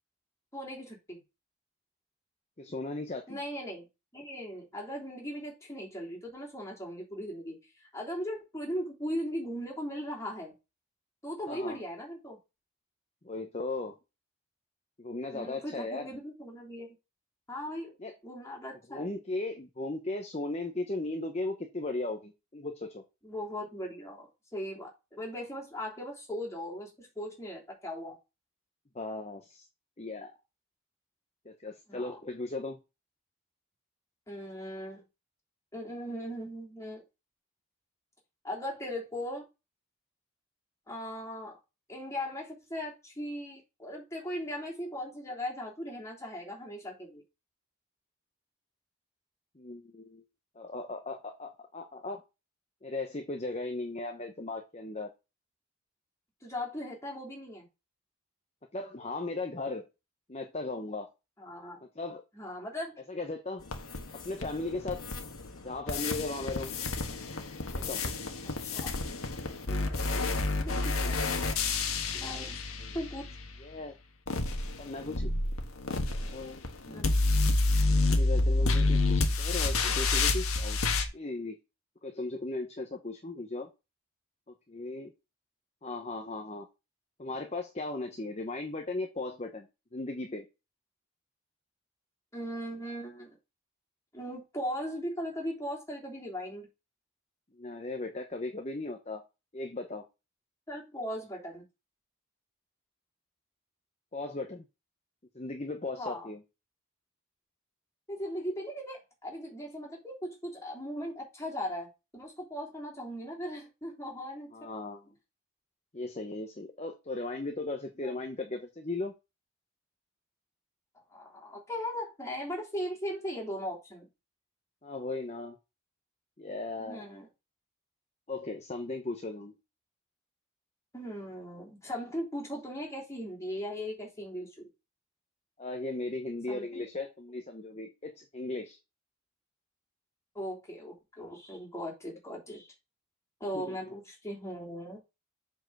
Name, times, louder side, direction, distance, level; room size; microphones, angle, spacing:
voice 1, 0.5-1.2 3.3-3.9 4.1-10.5 11.2-12.4 15.3-16.9 17.5-17.9 18.2-19.1 23.2-28.2 31.9-32.2 34.3-35.0 35.7-37.0 38.4-39.5 40.9-41.6 41.9-47.2 56.4-57.7 61.4-61.8 62.3-62.9 68.4-68.9 69.7-70.0 70.5-71.1 72.1-72.6 72.9-73.2 76.9-77.1 92.3-93.3 94.1-96.7 100.7-101.7 106.0-106.3 108.1-114.7 117.9-118.1 121.1-124.1 126.8-127.3 130.9-134.7 136.5-136.8 140.3-142.7 143.4-145.0, equal, 15° left, 3.3 m, -38 dB
voice 2, 2.6-3.4 11.5-11.8 13.2-14.0 15.0-16.1 18.0-18.1 18.9-23.0 28.9-29.6 30.0-30.3 31.4-32.8 49.6-50.2 50.6-52.2 52.8-55.1 58.7-59.8 60.3-61.1 62.0-62.2 63.1-63.6 64.2-65.0 65.6-66.7 67.7-68.1 70.0-70.2 72.8-72.9 73.6-74.0 74.8-75.3 75.9-76.6 78.1-80.8 81.1-81.6 82.0-83.7 84.7-85.1 85.8-86.7 87.2-89.7 89.9-90.5 97.6-99.2 99.5-100.0 104.1-104.6 105.3-106.4 114.5-115.1 115.9-119.1 124.8-125.6 126.4-127.1 128.3-129.5 135.6-138.8 143.5-143.8, left 2 dB, 30° left, 0.9 m, -37 dB
sound 1, 63.7-65.6 65.9-73.6 74.3-81.1, left 3 dB, 75° left, 1.6 m, -29 dB
7.9 x 4.6 x 6.5 m
head